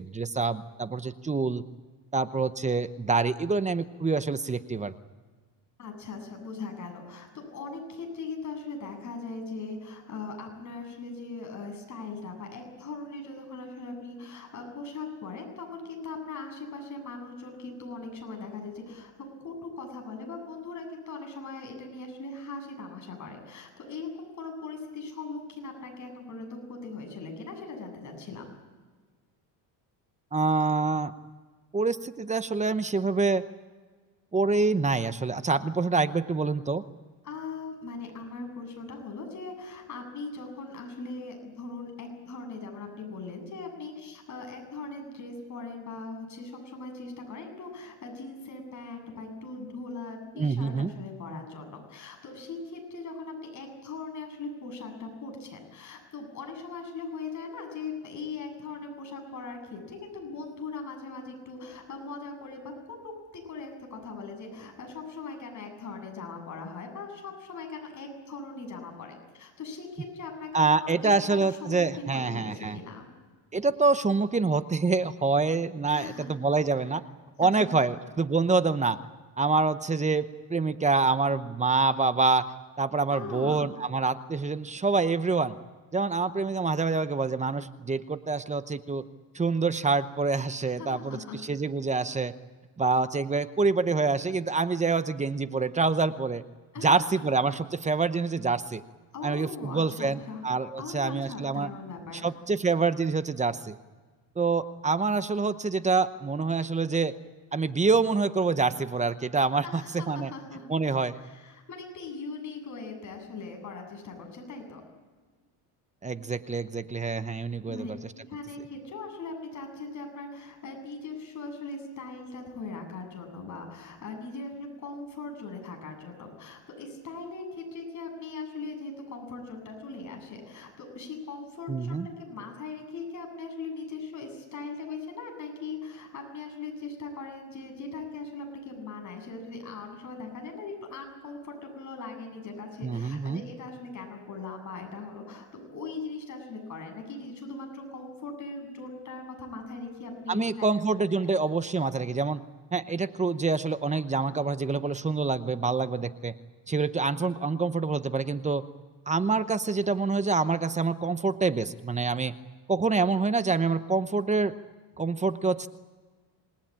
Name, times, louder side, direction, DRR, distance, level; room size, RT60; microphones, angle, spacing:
voice 1, 0.0-1.6 2.1-4.9 30.3-31.1 31.7-33.4 34.3-36.8 50.4-50.9 70.5-72.8 73.5-77.0 77.4-79.0 79.4-82.5 82.8-85.6 85.9-89.0 89.3-92.3 92.8-96.4 96.8-98.8 99.2-101.7 102.2-103.7 104.4-107.2 107.5-110.3 110.7-111.2 116.0-118.0 131.7-132.1 142.8-143.4 150.3-152.4 152.7-156.3 156.7-158.6 159.1-162.3 162.7-164.6 165.0-165.7, right 4 dB, 15° right, 13 dB, 0.8 m, -26 dB
voice 2, 5.8-19.1 19.4-28.6 37.2-73.1 75.9-76.2 76.8-76.9 77.4-77.7 83.1-83.7 90.6-91.4 96.7-97.2 99.1-100.4 100.8-102.3 109.6-110.7 111.1-114.8 117.7-117.9 118.3-151.3, left 4 dB, 35° left, 3 dB, 7.9 m, -40 dB
27.5 x 19.5 x 8.8 m, 1.4 s
cardioid pair, 135°, 49 cm